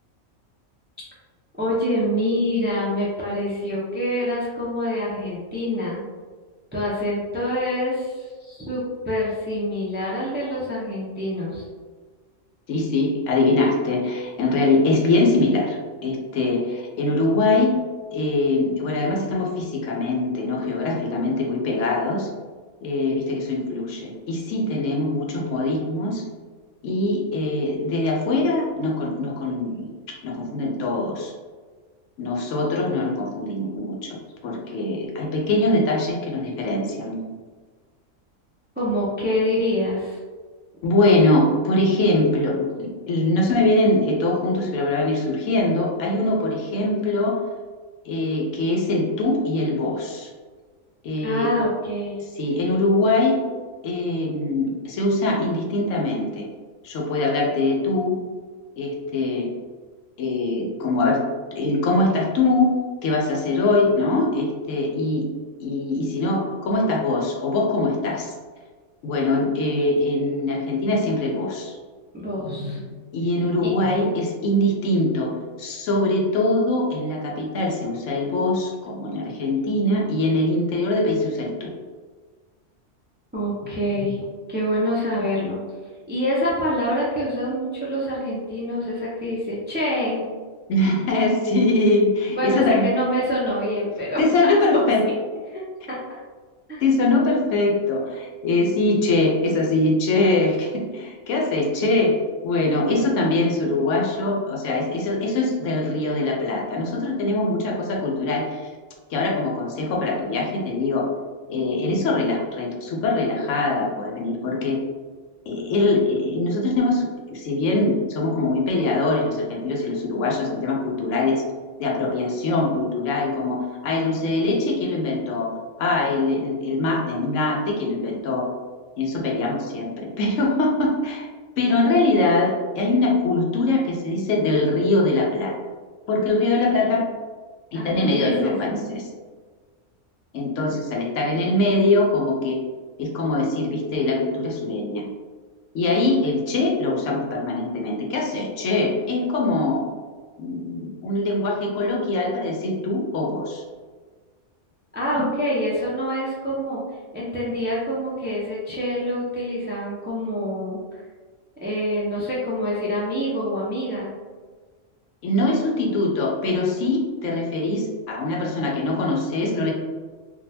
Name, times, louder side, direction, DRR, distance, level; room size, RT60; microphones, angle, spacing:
voice 1, 1.6-6.0 6.7-11.6 38.8-40.2 51.2-52.2 72.1-72.8 73.6-73.7 83.3-85.6 86.1-90.2 92.4-94.5 95.0-95.1 95.5-95.6 96.7-96.8 136.6-136.7 137.7-138.5 154.9-156.8 157.1-161.0 161.6-164.1, left 1 dB, 15° right, -6 dB, 0.3 m, -26 dB
voice 2, 12.7-17.7 18.1-22.3 22.8-26.2 26.8-31.3 32.2-34.2 34.4-37.3 40.8-47.4 48.1-50.3 51.0-51.5 52.4-53.4 53.8-56.5 56.8-58.2 58.8-59.5 60.2-61.2 61.6-62.7 63.0-65.3 65.6-68.3 69.0-71.8 72.5-72.8 73.1-81.7 90.7-92.9 94.2-95.1 96.8-108.6 109.1-111.1 111.5-114.8 115.5-121.4 121.8-128.5 129.0-131.3 131.6-135.6 136.1-137.1 137.7-139.1 140.3-142.6 143.0-145.1 145.7-149.9 150.4-153.6 155.1-155.2 165.2-169.7, left 2 dB, 75° left, 0 dB, 1.0 m, -22 dB
3.7 x 2.3 x 2.7 m, 1.4 s
omnidirectional pair, 1.3 m